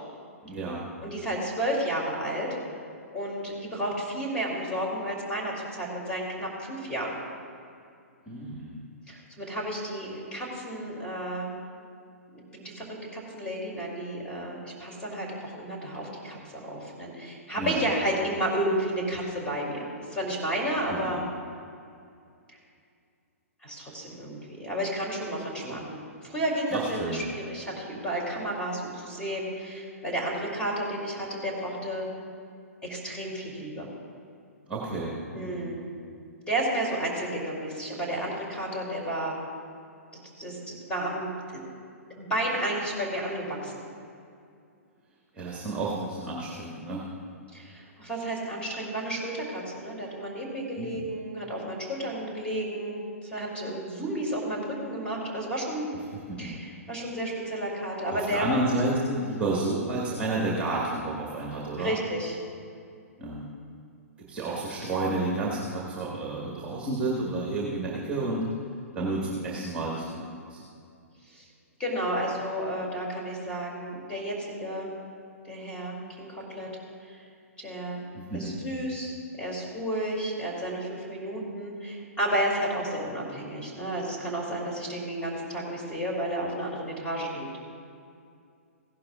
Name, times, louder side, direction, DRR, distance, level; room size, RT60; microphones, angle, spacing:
voice 1, 0.4-0.9 8.3-8.7 17.6-17.8 20.9-21.0 25.6-25.8 26.7-27.2 34.7-35.7 45.3-47.1 50.8-51.1 56.1-56.5 58.1-61.9 63.2-63.5 64.3-68.4 68.9-70.6 78.1-78.6, right 2 dB, 15° right, -3 dB, 1.6 m, -31 dB
voice 2, 1.0-2.5 3.1-7.1 9.1-11.5 12.3-12.9 13.1-16.4 16.6-21.2 23.6-26.0 26.2-32.0 32.8-33.9 35.3-35.9 36.5-39.4 40.4-41.6 42.2-43.7 47.5-55.9 56.4-58.5 61.8-62.4 71.3-71.5 71.8-74.9 75.5-76.7 77.0-77.2 77.6-78.0 78.3-87.5, right 1 dB, 10° left, -4 dB, 3.0 m, -32 dB
16.5 x 11.5 x 2.5 m, 2.4 s
figure-of-eight pair, 115°, 8 cm